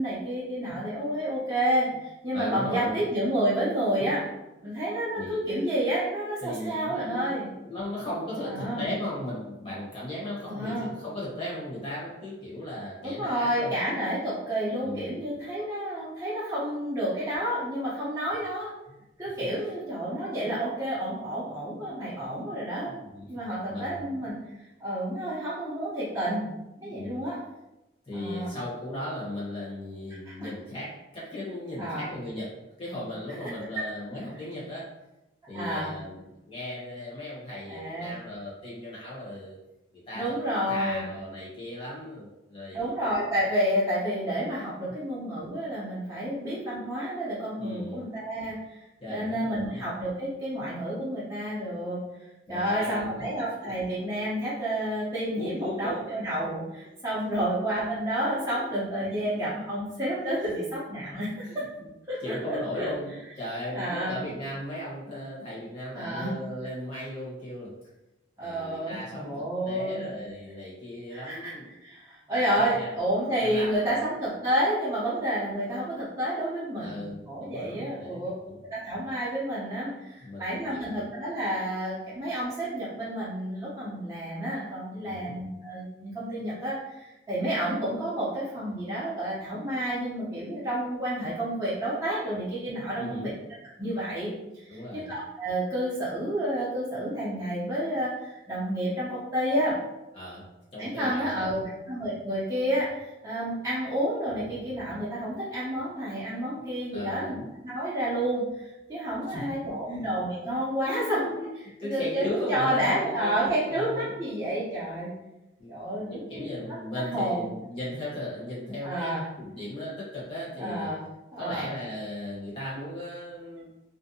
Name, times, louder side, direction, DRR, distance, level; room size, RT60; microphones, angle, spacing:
voice 1, 0.0-4.2 4.6-7.5 8.5-8.9 10.4-10.9 13.0-18.7 19.2-22.9 23.3-24.4 24.8-26.5 26.8-27.4 28.1-28.5 30.1-30.5 31.8-32.1 33.8-33.9 35.5-35.9 37.7-38.1 40.1-41.0 42.7-48.5 49.1-52.0 52.5-60.4 60.9-61.6 62.1-62.9 63.7-64.2 65.9-66.3 68.4-70.0 71.1-71.5 71.8-78.3 78.7-93.3 93.8-99.8 100.8-107.4 107.6-111.3 111.8-115.1 115.7-116.8 117.1-117.5 118.8-119.2 120.6-121.0 121.3-121.7, right 1 dB, 15° right, -11 dB, 0.6 m, -30 dB
voice 2, 2.3-3.0 4.0-4.1 5.1-5.4 6.4-13.7 14.7-15.1 18.9-19.0 19.4-19.7 22.9-23.4 23.7-24.3 26.3-26.4 26.8-27.2 28.1-34.9 35.5-39.6 40.1-40.3 40.7-42.8 47.6-48.0 49.0-49.8 52.5-53.3 53.8-53.9 55.3-56.0 57.3-57.4 58.5-59.4 60.2-60.7 61.4-61.9 62.2-67.8 68.4-71.7 72.4-73.0 73.4-74.1 76.7-78.6 80.2-81.1 85.0-85.4 93.0-93.3 94.7-95.1 100.1-101.5 106.9-107.4 109.3-110.1 110.5-114.5 115.6-120.9 121.4-123.7, left 1 dB, 30° left, -7 dB, 0.9 m, -37 dB
2.5 x 2.1 x 2.7 m, 0.96 s
head